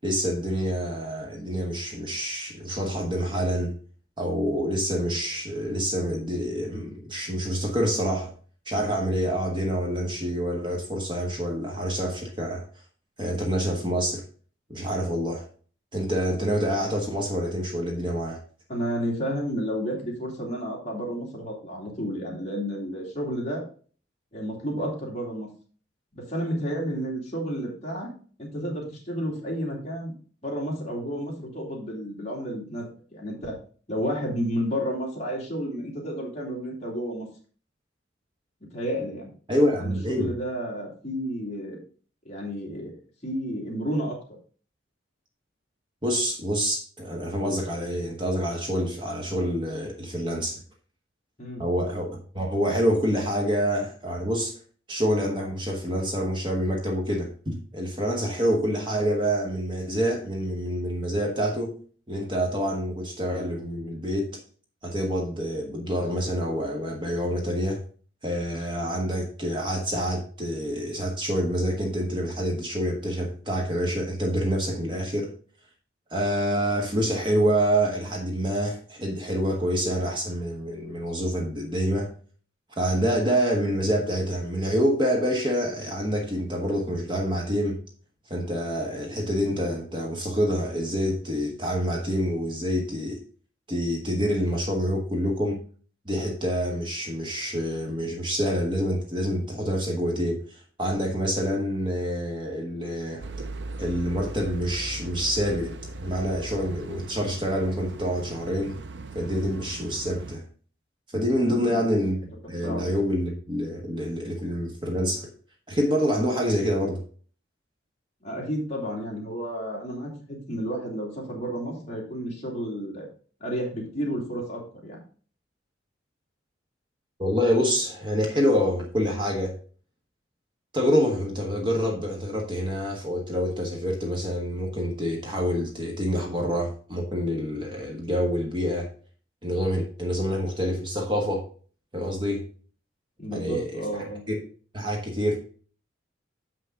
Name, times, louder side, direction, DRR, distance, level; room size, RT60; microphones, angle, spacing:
voice 1, 0.0-3.7 4.2-8.3 8.7-12.6 13.2-14.2 14.7-15.4 15.9-18.4 39.5-40.3 46.0-50.6 51.6-54.5 54.9-61.8 62.1-64.4 64.8-67.8 68.2-75.3 76.1-82.1 82.8-87.8 88.3-93.2 93.7-95.6 96.0-100.4 100.8-103.2 103.8-108.8 109.1-110.4 111.1-115.3 115.7-117.0 127.2-129.6 130.7-138.9 139.4-141.4 141.9-142.4 143.3-143.8 144.3-144.4 144.7-145.4, equal, 25° right, 0 dB, 1.4 m, -27 dB
voice 2, 18.7-23.6 24.3-25.5 26.1-28.1 28.4-30.1 30.4-33.6 33.9-37.3 38.7-39.3 39.8-41.8 42.2-44.2 51.4-51.6 111.4-111.9 112.6-112.8 118.2-123.1 123.4-125.0 143.2-144.2, equal, 35° left, -3 dB, 2.6 m, -31 dB
sound 1, 103.2-110.4, right 2 dB, 65° right, 0.6 m, -39 dB
7.4 x 5.9 x 3.8 m, 0.41 s
head